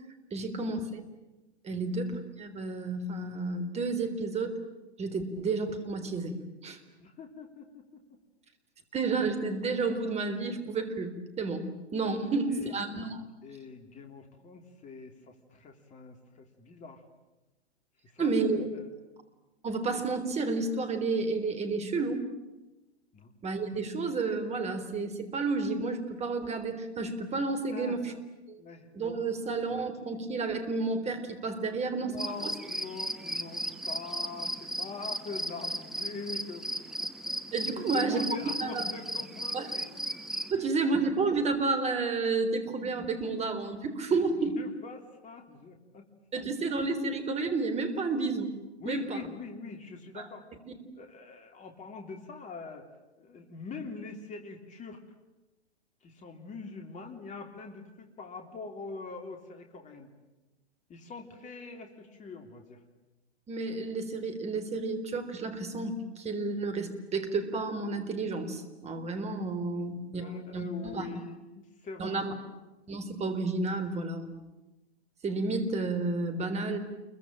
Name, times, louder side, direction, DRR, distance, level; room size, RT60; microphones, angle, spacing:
voice 1, 0.3-1.0 1.6-4.5 5.0-6.3 6.6-6.8 8.9-13.2 18.2-18.7 19.6-22.2 23.4-28.1 28.5-28.7 28.9-32.1 32.4-32.5 37.5-38.2 38.6-38.8 39.5-39.7 40.5-44.6 46.3-48.5 48.9-49.3 50.2-50.3 63.5-71.1 72.0-72.3 72.9-74.4 75.2-76.8, right 3 dB, 20° right, 8 dB, 3.9 m, -31 dB
voice 2, 7.0-8.0 12.2-17.0 18.0-18.9 23.1-23.3 27.7-28.0 28.6-28.9 29.3-29.6 31.7-36.7 37.7-39.9 40.5-40.7 44.1-46.0 48.8-50.5 51.0-52.9 53.2-55.0 56.0-60.1 60.9-62.8 69.7-72.6, left 4 dB, 20° left, 4 dB, 3.4 m, -44 dB
sound 1, 32.2-40.5, right 1 dB, ahead, 1.3 m, -36 dB
29.0 x 23.5 x 8.9 m, 1.1 s
figure-of-eight pair, 105°, 33 cm